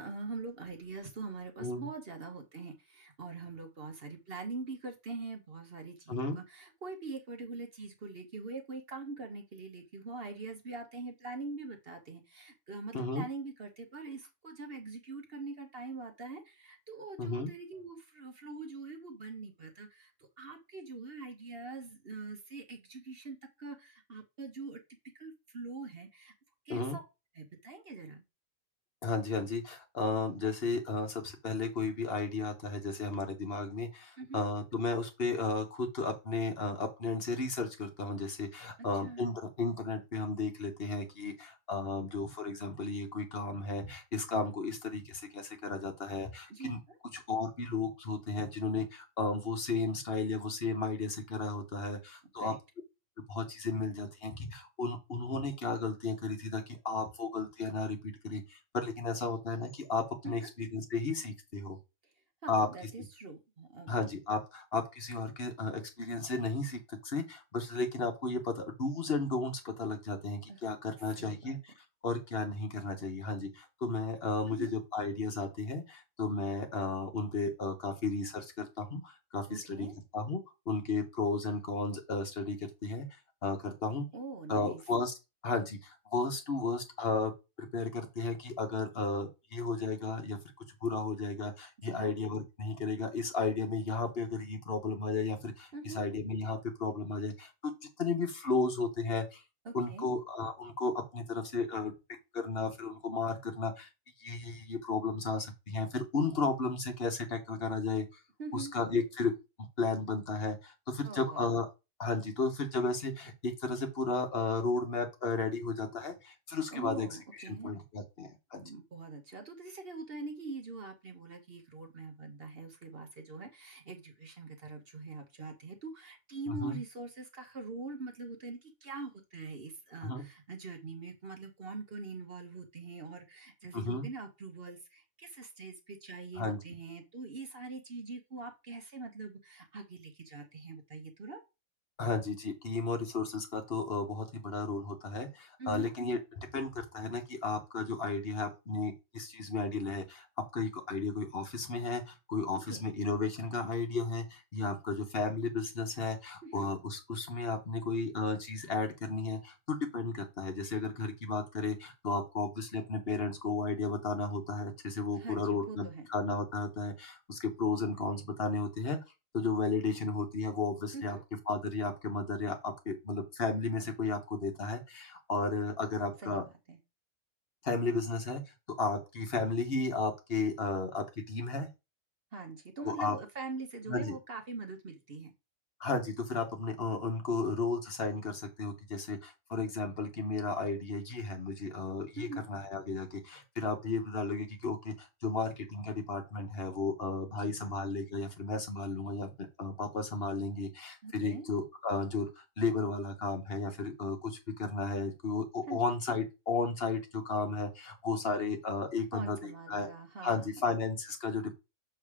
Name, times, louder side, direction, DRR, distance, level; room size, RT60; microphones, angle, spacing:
voice 1, 0.0-20.1 20.4-24.8 25.1-26.3 26.6-27.0 27.3-28.2 34.2-34.5 39.0-39.2 46.5-46.7 52.4-52.6 60.2-60.5 62.4-63.9 70.5-70.6 71.2-71.6 74.5-74.7 79.5-79.9 84.1-84.8 91.8-92.1 95.7-96.0 99.6-100.1 108.4-108.7 111.0-111.5 116.7-117.7 118.6-141.4 145.6-145.9 152.7-152.9 156.4-156.7 165.2-166.1 170.9-171.2 176.2-176.4 176.7-176.8 182.3-185.3 192.2-192.4 197.3-197.7 201.0-201.5 205.7-205.9 209.1-210.6, right 3 dB, 45° right, 4 dB, 1.3 m, -43 dB
voice 2, 12.9-13.3 17.2-17.5 26.7-27.0 29.0-46.8 47.3-52.5 53.3-61.8 62.5-62.7 63.9-71.7 72.0-79.9 80.1-83.1 83.4-84.0 84.5-85.2 85.4-87.3 87.6-90.4 90.8-99.4 99.7-101.9 102.3-103.9 104.2-108.1 108.5-109.3 109.6-111.7 112.0-117.1 117.4-118.6 126.5-126.8 130.0-130.2 133.7-134.1 136.4-136.6 142.0-150.3 150.5-169.0 169.3-171.2 171.5-176.4 177.6-178.4 178.8-181.7 182.8-183.2 183.9-184.2 185.8-199.3 199.6-209.9 210.2-211.5, left 3 dB, 45° left, 6 dB, 1.4 m, -34 dB
7.2 x 3.4 x 4.8 m, 0.26 s
omnidirectional pair, 1.4 m